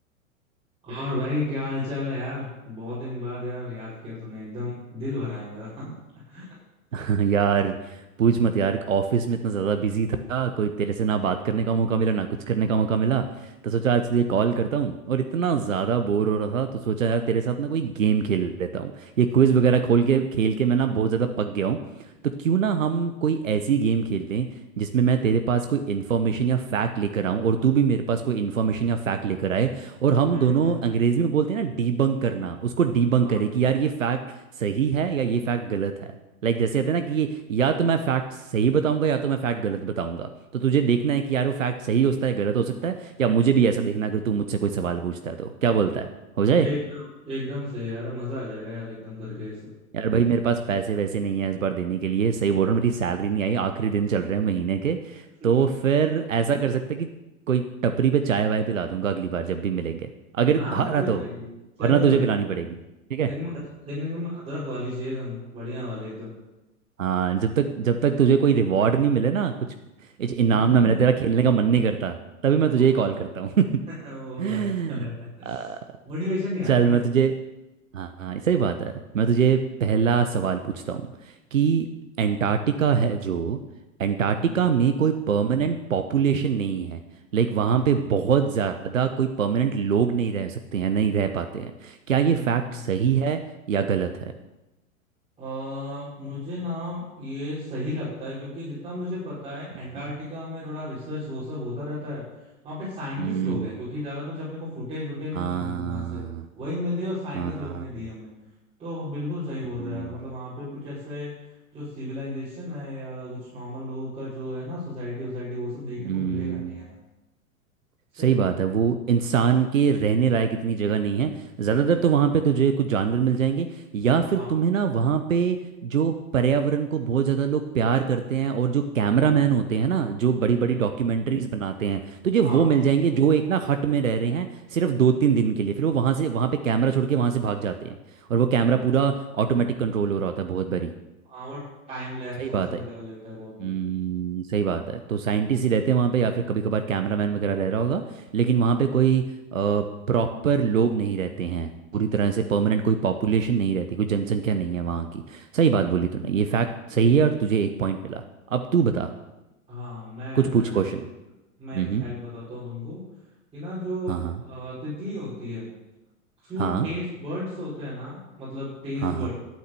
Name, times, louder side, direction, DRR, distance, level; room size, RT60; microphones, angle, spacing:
voice 1, 0.8-5.8 6.3-6.5 30.3-30.8 33.2-33.4 46.6-49.7 55.4-55.5 60.5-61.4 61.8-62.3 63.2-66.3 70.4-71.0 72.7-73.1 74.0-75.7 76.0-77.0 84.4-84.6 92.2-92.8 95.4-102.2 102.6-106.2 106.6-108.3 108.8-111.3 111.7-116.9 118.2-118.6 121.9-122.1 124.3-124.7 130.5-130.8 132.4-132.7 141.3-141.6 141.9-143.7 156.9-157.2 159.7-160.9 161.6-163.0 163.5-165.7 166.5-169.3, left 1 dB, 15° right, -10 dB, 5.6 m, -33 dB
voice 2, 6.9-21.8 22.2-24.5 24.8-36.1 36.4-46.1 46.4-46.7 49.9-57.1 57.5-60.1 60.3-61.2 61.8-62.8 63.1-63.3 67.0-69.5 70.2-72.2 72.4-73.7 74.4-75.1 75.4-75.8 76.7-77.3 77.9-81.0 81.5-81.9 82.2-83.6 84.0-87.0 87.3-93.4 93.7-94.2 103.2-103.7 105.3-106.4 107.3-107.8 109.8-110.1 116.0-116.7 118.2-125.6 125.8-137.9 138.3-140.9 142.4-142.8 143.6-149.2 149.5-158.2 158.5-159.1 160.3-161.1 161.7-162.1 164.1-164.3 166.6-166.9 169.0-169.3, right 7 dB, 65° right, 8 dB, 1.0 m, -23 dB
12.0 x 9.4 x 6.9 m, 1.0 s
figure-of-eight pair, 100°, 42 cm